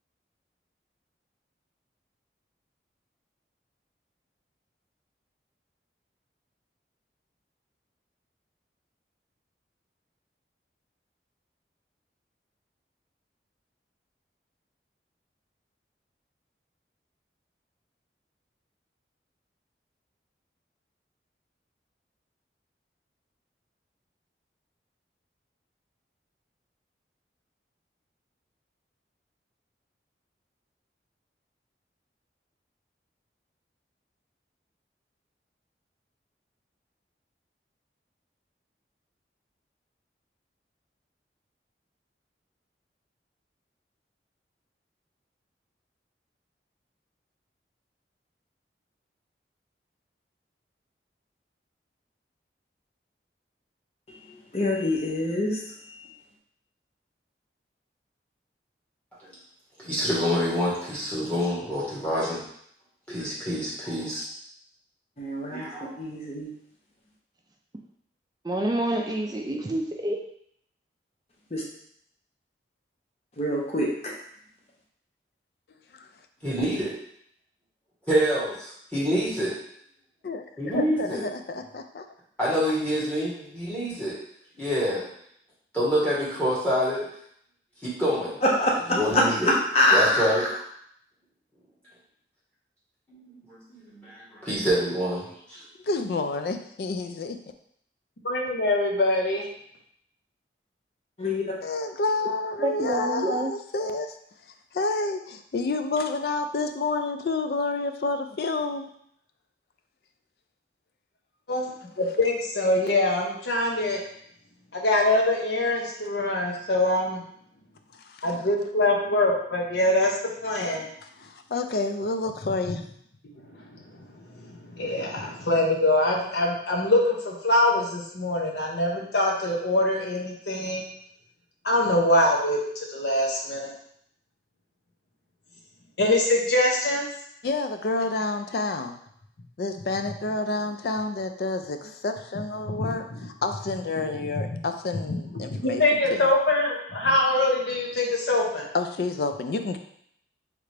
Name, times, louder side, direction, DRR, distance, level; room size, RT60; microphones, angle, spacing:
voice 1, 54.5-55.6 65.2-65.7 66.0-66.5 71.5-71.6 73.4-74.1 88.4-89.0 89.5-90.5 101.2-101.4, left 1 dB, 35° left, -2 dB, 0.8 m, -24 dB
voice 2, 59.8-62.4 63.1-64.2 65.5-66.0 76.4-76.9 78.1-79.5 80.6-81.2 82.4-84.1 84.6-85.0 85.7-87.1 87.8-88.4 88.9-89.5 89.9-90.4 93.1-95.6, equal, 10° left, -8 dB, 1.5 m, -27 dB
voice 3, 68.4-70.2 102.6-103.5, right 1 dB, 25° right, 2 dB, 0.4 m, -27 dB
voice 4, 80.2-82.1 95.9-97.4 101.6-104.1 104.7-108.9 118.1-118.3 121.0-122.9 137.4-139.0 139.6-146.2 148.7-149.8, left 3 dB, 60° left, 7 dB, 0.4 m, -29 dB
voice 5, 98.2-99.5 111.5-111.7 112.0-114.0 114.7-117.2 118.2-120.1 120.4-120.9 122.7-122.8 124.4-124.5 124.7-130.8 131.6-133.7 136.0-137.0 142.6-142.9 143.2-143.3 145.3-148.7, left 1 dB, 75° left, 0 dB, 0.9 m, -23 dB
3.8 x 3.3 x 3.3 m, 0.68 s
head